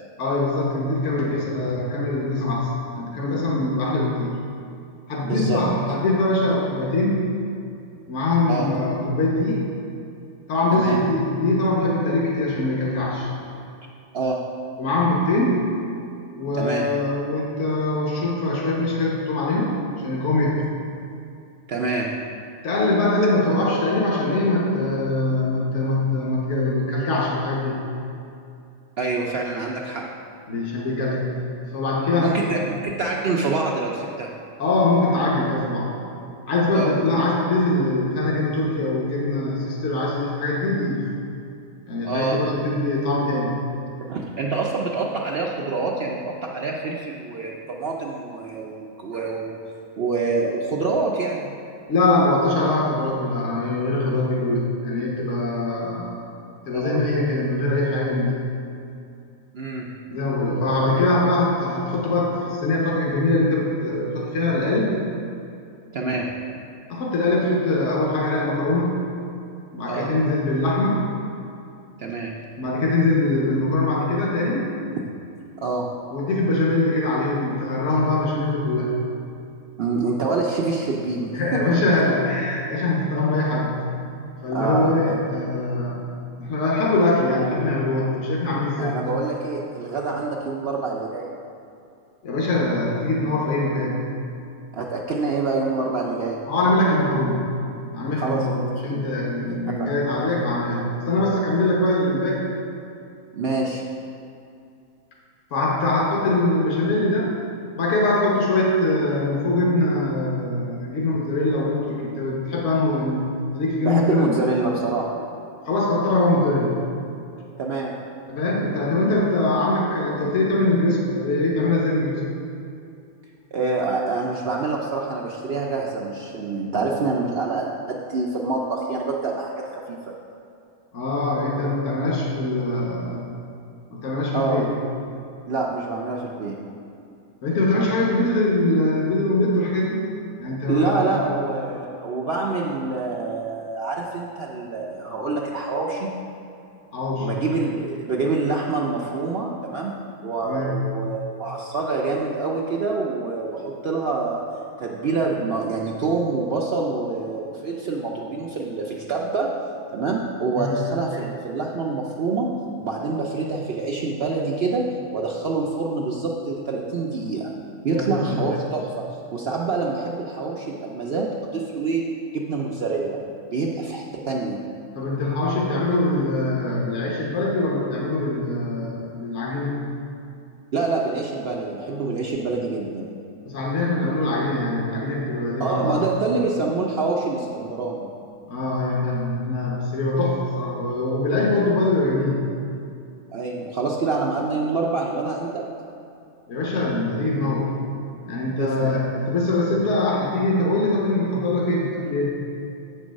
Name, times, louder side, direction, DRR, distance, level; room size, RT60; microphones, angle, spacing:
voice 1, 0.2-4.3 5.1-7.3 8.1-9.6 10.5-13.3 14.8-15.6 16.4-19.8 20.0-20.6 22.6-27.8 30.5-31.3 31.7-32.6 34.6-35.9 36.5-41.0 41.9-43.6 51.9-56.2 56.7-58.4 60.1-65.0 66.9-69.1 69.7-71.0 72.6-74.7 76.1-78.9 81.3-83.8 84.4-86.0 86.4-88.9 92.2-94.0 96.5-97.4 97.9-102.4 105.5-107.3 107.8-113.3 113.5-114.3 115.6-116.8 118.3-122.2 130.9-133.3 133.9-134.7 137.4-140.1 140.4-141.2 146.9-147.3 150.4-150.7 160.5-160.8 167.9-168.4 174.9-179.8 183.4-186.0 188.5-192.4 196.5-197.7 198.3-202.4, left 2 dB, 60° left, -4 dB, 1.3 m, -22 dB
voice 2, 5.2-5.6 8.5-8.7 10.7-11.0 14.1-14.6 16.5-16.9 21.7-22.1 29.0-30.0 32.2-34.4 36.7-36.9 42.0-42.5 44.0-49.6 50.0-51.5 56.7-57.1 59.5-60.0 65.9-66.3 69.9-70.1 72.0-72.3 75.6-75.9 79.8-81.6 84.5-85.2 88.8-91.3 94.7-96.4 98.2-99.1 99.8-99.9 103.3-103.9 113.8-115.1 117.6-118.0 123.5-130.0 134.3-134.7 135.5-136.6 140.7-146.1 147.2-154.4 154.8-159.5 159.9-167.5 167.8-173.2 173.5-174.6 180.7-183.1 185.6-188.1 193.3-195.7 198.6-199.0, right 3 dB, 60° right, -2 dB, 0.7 m, -26 dB
7.9 x 4.5 x 6.3 m, 2.5 s
omnidirectional pair, 1.5 m